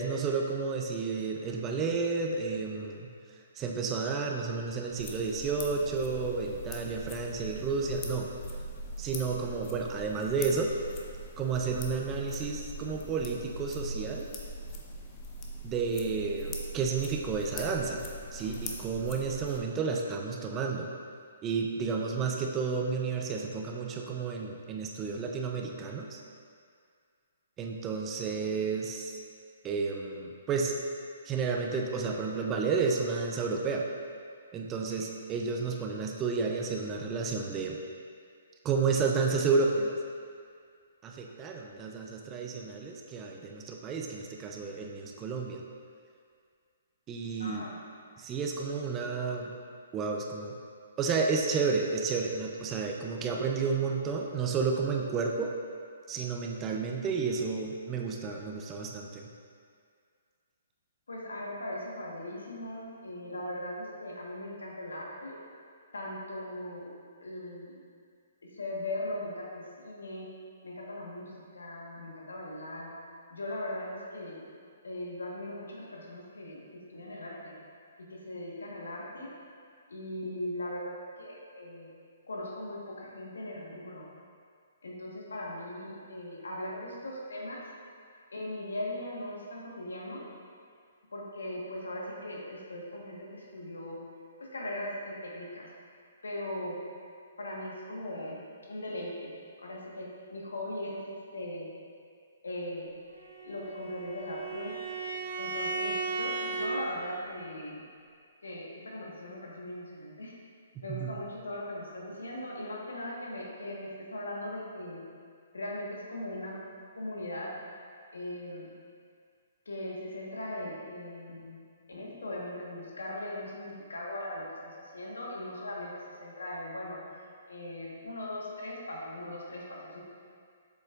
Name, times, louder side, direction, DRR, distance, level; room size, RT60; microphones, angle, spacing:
voice 1, 0.0-3.1 3.6-8.3 9.0-10.7 11.4-14.3 15.6-18.0 18.3-20.9 21.4-26.2 27.6-29.2 29.6-30.7 31.2-33.8 34.5-37.8 38.6-40.0 41.0-45.7 47.1-47.6 48.2-49.5 49.9-50.5 51.0-55.5 56.1-59.3 110.9-111.1, right 4 dB, 20° right, 1 dB, 0.6 m, -31 dB
sound 1, 4.9-19.6, equal, 30° left, 0.8 m, -41 dB
voice 2, 47.4-47.8 61.1-65.4 65.9-66.9 67.2-67.8 68.4-70.3 70.6-72.9 73.3-74.6 74.8-77.6 78.0-79.4 79.9-81.9 82.3-84.1 84.8-87.7 88.3-90.3 91.1-94.1 94.4-95.7 96.2-96.8 97.4-99.3 99.6-101.7 102.4-102.9 103.4-104.8 105.4-107.8 108.4-110.4 110.8-115.0 115.5-116.6 116.9-117.6 118.1-118.7 119.6-121.6 121.9-127.0 127.5-130.0, left 1 dB, 85° left, -2 dB, 1.4 m, -39 dB
Bowed string instrument, 103.1-106.7, right 3 dB, 65° right, 1.6 m, -35 dB
7.6 x 7.1 x 2.5 m, 2.2 s
hypercardioid pair, 135°, 0 cm